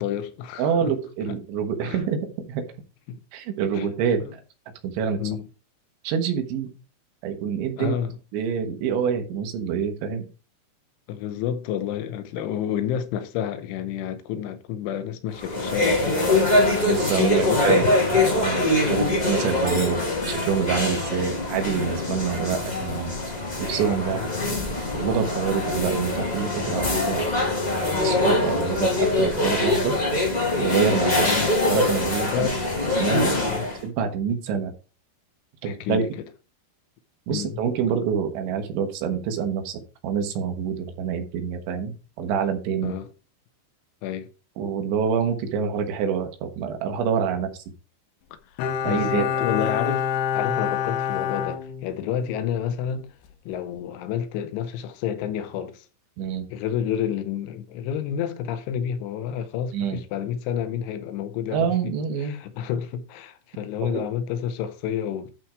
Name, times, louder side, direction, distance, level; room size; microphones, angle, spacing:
voice 1, 0.0-0.9 1.3-1.4 1.8-2.0 3.1-3.2 3.7-3.9 4.2-4.3 5.2-5.5 7.8-8.2 11.1-16.7 17.2-18.3 18.8-19.1 24.1-24.6 31.2-31.5 32.3-32.6 33.5-33.7 35.6-36.1 37.3-37.6 42.8-43.1 44.0-44.3 48.9-50.1 50.3-53.1 53.5-55.9 56.5-61.9 62.2-65.3, left 9 dB, 85° left, 3.3 m, -30 dB
voice 2, 0.6-2.6 3.3-4.2 4.8-5.2 6.0-6.7 7.2-8.0 8.3-10.3 16.9-17.9 18.3-20.0 20.3-23.1 23.7-24.2 24.9-27.3 28.0-29.9 30.6-31.3 31.7-32.5 33.0-33.4 33.8-34.7 35.6-36.0 37.3-43.0 44.6-47.5 48.8-49.3 56.2-56.5 59.7-60.0 61.5-62.4 63.8-64.0, right 7 dB, 80° right, 3.7 m, -26 dB
sound 1, 15.3-33.8, left 2 dB, 35° left, 0.6 m, -23 dB
Bowed string instrument, 48.6-52.3 52.6-52.7, left 8 dB, 70° left, 2.7 m, -27 dB
11.5 x 4.5 x 4.6 m
omnidirectional pair, 5.4 m